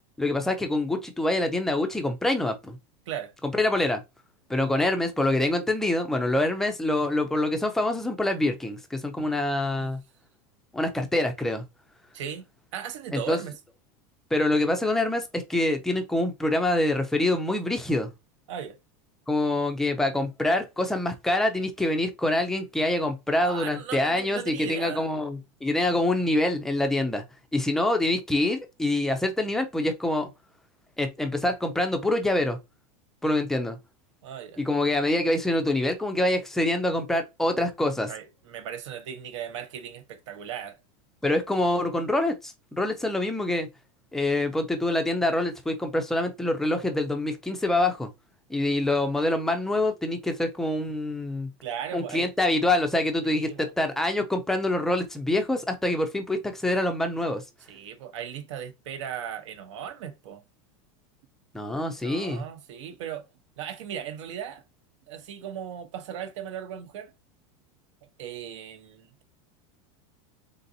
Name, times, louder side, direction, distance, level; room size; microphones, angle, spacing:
voice 1, 0.2-2.8 3.5-4.0 4.5-10.0 10.7-11.6 13.1-13.4 14.3-18.1 19.3-27.2 27.5-30.3 31.0-32.6 33.2-33.8 34.6-38.1 41.2-43.7 44.1-48.1 48.5-51.5 51.9-57.4 61.5-62.4, left 1 dB, ahead, 0.4 m, -25 dB
voice 2, 12.1-12.4 12.7-13.6 18.5-18.8 23.4-25.1 34.2-34.6 38.1-40.8 51.6-52.3 53.2-53.7 57.7-60.4 62.0-63.3 63.6-64.6 65.1-67.1 68.2-69.1, right 9 dB, 65° right, 1.0 m, -37 dB
4.0 x 3.9 x 2.7 m
supercardioid pair, 170°, 17 cm